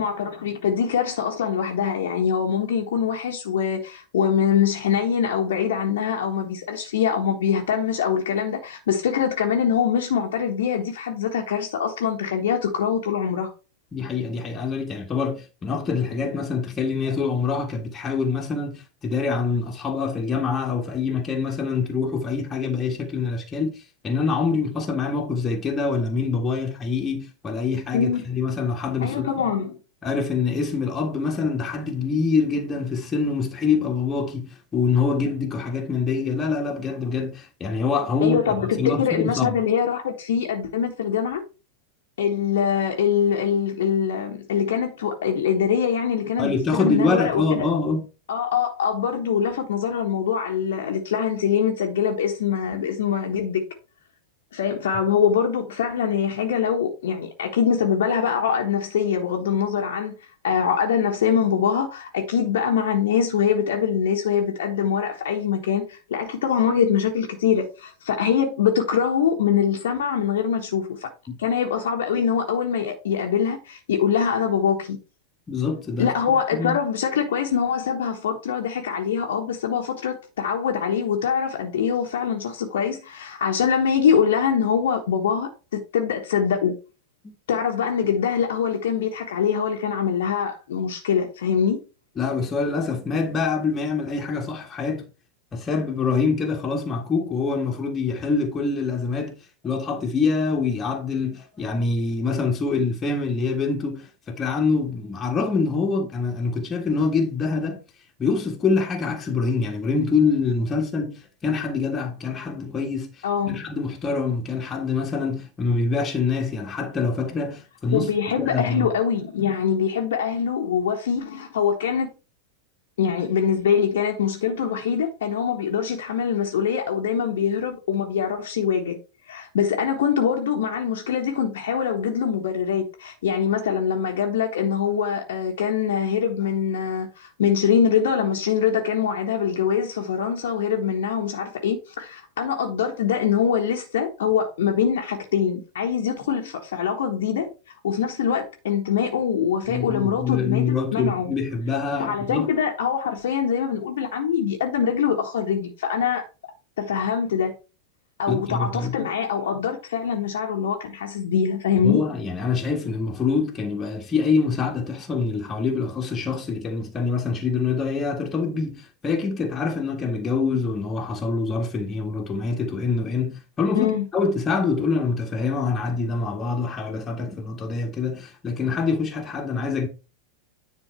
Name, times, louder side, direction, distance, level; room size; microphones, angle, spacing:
voice 1, 0.0-13.5 27.9-28.2 29.0-29.7 38.2-41.4 42.2-47.7 48.3-53.6 54.5-60.1 60.4-71.1 71.4-75.0 76.0-86.7 87.5-91.8 113.2-113.6 117.9-122.1 123.0-129.0 129.3-147.5 147.8-150.6 150.9-151.3 152.0-156.2 156.8-157.6 158.2-162.0 173.7-174.0, left 7 dB, 60° left, 1.3 m, -23 dB
voice 2, 13.9-29.5 30.0-38.4 38.8-39.4 46.4-48.0 71.3-71.4 75.5-76.8 92.2-95.0 95.5-99.3 99.6-107.8 108.2-118.1 118.4-118.9 149.7-152.5 158.3-158.9 161.8-179.9, left 4 dB, 20° left, 1.6 m, -25 dB
10.0 x 4.2 x 4.5 m
figure-of-eight pair, 90°, 0 cm